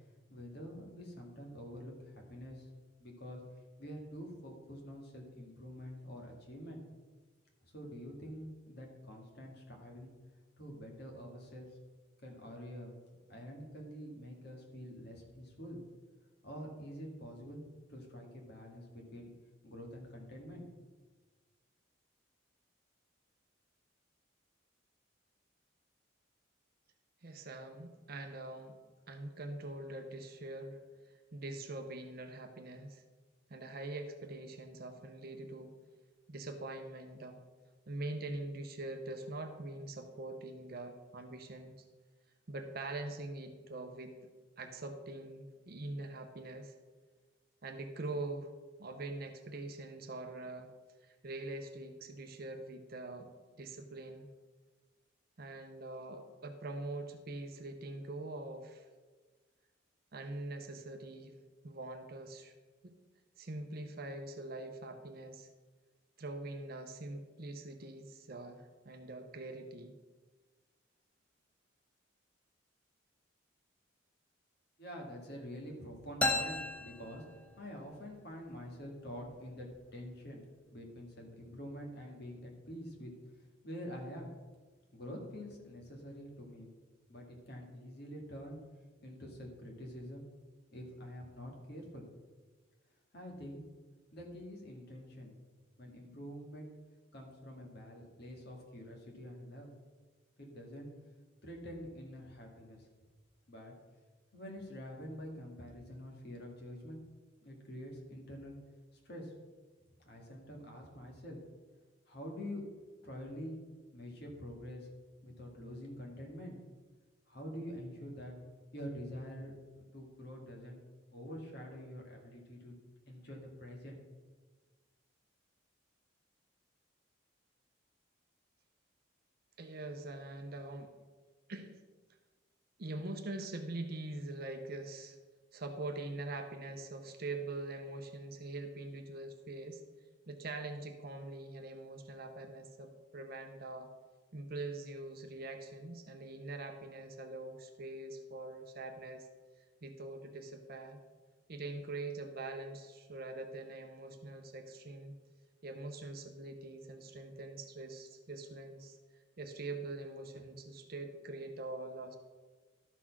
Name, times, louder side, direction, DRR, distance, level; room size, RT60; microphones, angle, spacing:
voice 1, 0.3-2.7 3.0-3.4 3.8-6.8 7.6-10.1 10.6-11.7 12.2-12.9 13.3-15.8 16.4-17.6 17.9-19.3 19.6-20.7 74.8-77.3 77.6-80.4 80.7-83.1 83.6-84.3 84.9-86.7 87.1-88.6 89.0-90.2 90.7-92.1 93.1-93.6 94.1-95.3 95.8-96.7 97.1-99.7 100.4-100.9 101.4-102.9 103.5-103.7 104.3-107.0 107.4-108.6 109.0-109.3 110.1-111.4 112.1-112.6 113.0-113.6 113.9-114.9 115.2-116.6 117.3-118.3 118.7-120.8 121.1-122.7 123.1-124.0, equal, 50° left, 0 dB, 1.9 m, -46 dB
voice 2, 27.2-28.8 29.1-30.8 31.3-33.0 33.5-35.7 36.3-37.4 37.9-41.7 42.5-44.1 44.6-46.8 47.6-48.5 48.8-50.7 51.0-53.3 53.6-54.3 55.4-58.9 60.1-61.4 61.6-62.5 62.8-62.9 63.4-65.5 66.2-70.0 129.6-130.9 131.5-131.8 132.8-135.2 135.5-139.8 140.3-143.9 144.3-149.3 149.8-151.0 151.5-155.1 155.6-159.0 159.4-162.2, right 2 dB, 50° right, 6 dB, 0.7 m, -43 dB
sound 1, 76.2-77.9, left 1 dB, 5° left, 0.6 m, -35 dB
12.0 x 4.3 x 5.9 m, 1.3 s
head